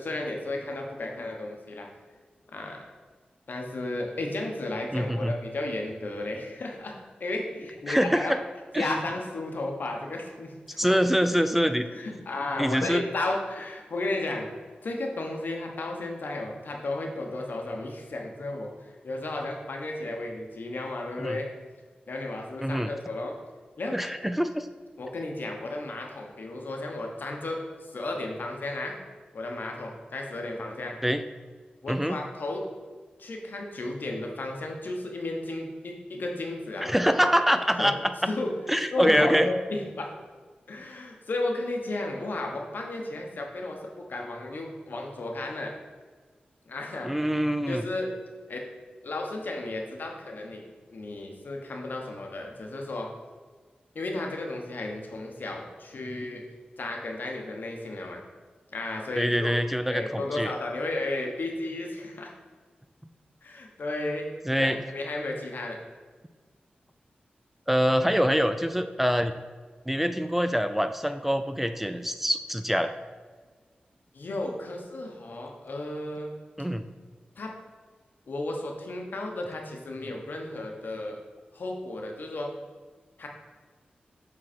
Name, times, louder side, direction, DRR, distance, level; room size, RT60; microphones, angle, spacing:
voice 1, 0.0-1.9 2.5-2.9 3.5-6.9 7.2-8.3 8.7-11.0 11.9-14.5 14.8-21.5 22.1-23.3 23.8-24.0 25.0-29.0 29.3-31.0 31.8-32.7 33.2-37.0 37.8-37.9 38.3-38.5 38.9-40.1 40.7-43.8 44.1-45.7 46.7-47.1 47.7-48.1 48.5-48.7 49.0-53.1 53.9-56.4 56.8-58.2 58.7-59.5 59.9-62.3 63.4-64.3 64.6-65.8 74.1-76.3 77.3-77.5 78.3-81.2 81.5-82.5 83.2-83.3, left 2 dB, 70° left, 1 dB, 1.1 m, -33 dB
voice 2, 4.9-5.3 7.9-8.4 8.7-8.9 10.8-11.9 12.6-13.0 21.2-21.4 22.6-22.9 23.9-24.7 31.0-31.2 31.9-32.1 36.8-38.3 38.7-39.5 47.0-47.8 59.2-60.5 64.5-64.8 67.7-69.3 69.9-72.9 76.6-76.8, equal, 5° right, 9 dB, 0.4 m, -25 dB
7.6 x 4.0 x 4.3 m, 1.5 s
cardioid pair, 55°, 3 cm